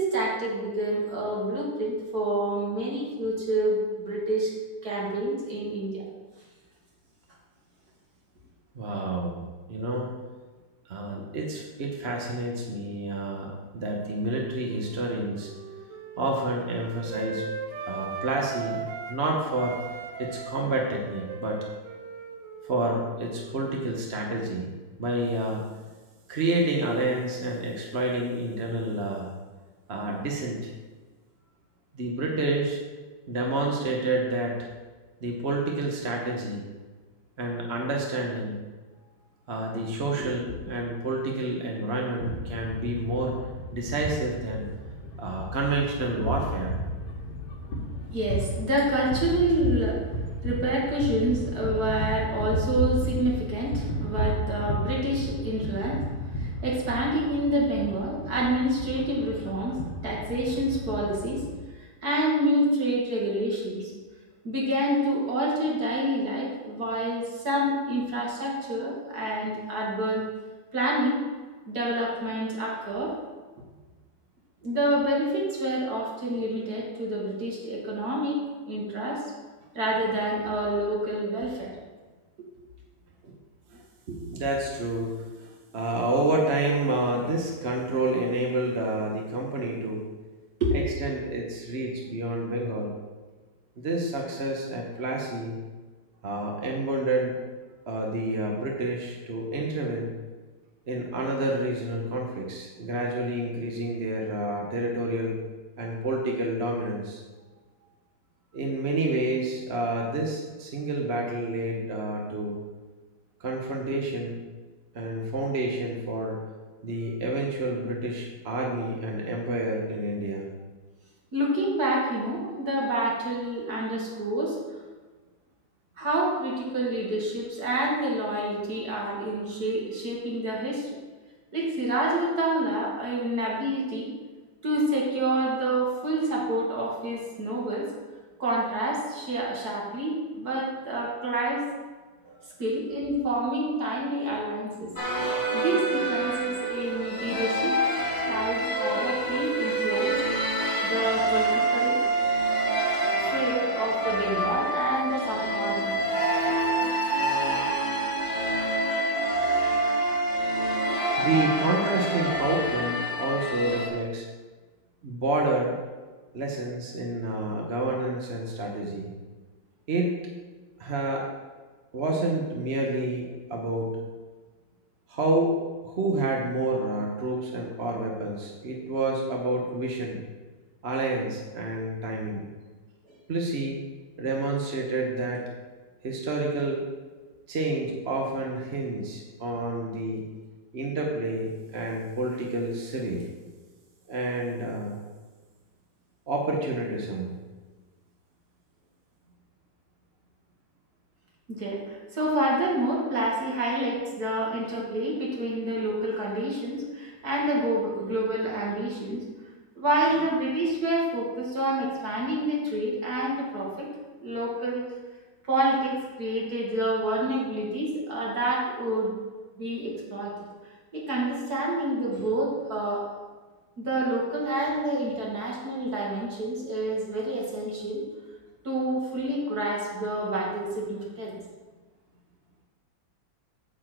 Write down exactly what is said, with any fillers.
This tactic became a blueprint for many future British campaigns in India. Wow, you know, uh, it's it fascinates me uh, that the military historians often emphasize uh, Plassey not for its combat technique but for its political strategy by uh, creating alliance and exploiting internal uh, uh, dissent. The British demonstrated that the political strategy and understanding uh, the social and political environment can be more decisive than uh, conventional warfare. Yes, the cultural repercussions were also significant with uh, British influence expanding in the Bengal, administrative reforms, taxation policies, and new trade regulations began to alter daily life while some infrastructure and urban planning developments occurred. The benefits were often limited to the British economic interest rather than a local welfare. That's true. Uh, over time, uh, this control enabled uh, the company to extend its reach beyond Bengal. This success at Plassey uh, emboldened uh, the uh, British to intervene in another regional conflicts, gradually increasing their uh, territorial and political dominance. In many ways, uh, this single battle led uh, to confrontation and foundation for the eventual British Army and Empire in India. Looking back, you know, the battle underscores how critical leaderships and the loyalty are in sha- shaping the history. Like Siraj-ud-Daulah inability to secure the full support of his nobles contrasts sha- sharply with uh, Clive's skill in forming timely alliances. These differences in leadership styles directly influence the political fate of the Bengal and the subcontinent. The contrasting outcome also reflects broader lessons in uh, governance and strategy. It ha- wasn't merely about how who had more uh, troops and or weapons. It was about vision, alliance, and timing. Plessy demonstrated that historical change often hinge on the interplay and political civil and uh, opportunism. Okay. So furthermore, Plassey highlights the interplay between the local conditions and the go- global ambitions. While the British were focused on expanding the trade and the profit, local politics created the vulnerabilities uh, that would be exploited. Like understanding the both uh, the local and the international dimensions is very essential to fully grasp the battle significance.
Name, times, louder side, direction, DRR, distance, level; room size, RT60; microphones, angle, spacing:
voice 1, 0.0-4.5 4.8-6.1 40.2-40.3 48.1-50.0 50.4-56.0 56.3-61.4 61.7-63.9 64.4-70.3 70.7-71.2 71.7-73.1 74.6-78.4 78.7-79.2 79.7-81.7 90.6-90.7 121.3-124.6 126.0-130.9 131.5-134.1 134.6-137.9 138.4-141.7 142.2-144.9 145.5-147.8 148.3-150.2 150.8-152.0 153.2-156.0 201.5-209.2 209.8-213.9 214.2-214.8 215.5-219.1 219.6-220.3 220.9-223.1 223.8-228.0 228.6-231.4, right 1 dB, 55° right, -3 dB, 2.6 m, -28 dB
voice 2, 8.7-10.1 10.9-15.5 16.2-17.4 17.9-18.8 19.1-19.8 20.2-21.6 22.7-24.7 25.0-25.6 26.3-29.3 29.9-30.7 31.9-32.8 33.3-34.7 35.2-36.6 37.4-38.6 39.5-43.3 43.7-44.7 45.2-46.7 83.2-83.3 84.1-90.0 90.7-92.9 93.8-95.5 96.2-97.3 97.9-100.1 100.9-105.4 105.8-107.2 108.5-112.6 113.4-114.4 114.9-116.4 116.8-120.5 161.2-164.2 165.0-165.8 166.3-169.1 169.9-170.1 170.8-171.3 171.9-173.9 175.1-175.5 175.8-180.2 180.8-182.5 183.3-183.8 184.2-185.5 186.0-186.8 187.5-190.2 190.7-193.2 194.1-195.0 196.3-197.3, right 2 dB, 40° right, 0 dB, 1.2 m, -29 dB
Wind instrument woodwind instrument, 14.7-19.2 19.5-24.0, right 6 dB, 80° right, 1.6 m, -39 dB
sound 1, 42.2-61.5, right 1 dB, 70° left, 2.0 m, -33 dB
sound 2, 145.0-163.9, right 2 dB, 10° left, 1.4 m, -26 dB
8.9 x 4.6 x 7.5 m, 1.3 s
omnidirectional pair, 2.0 m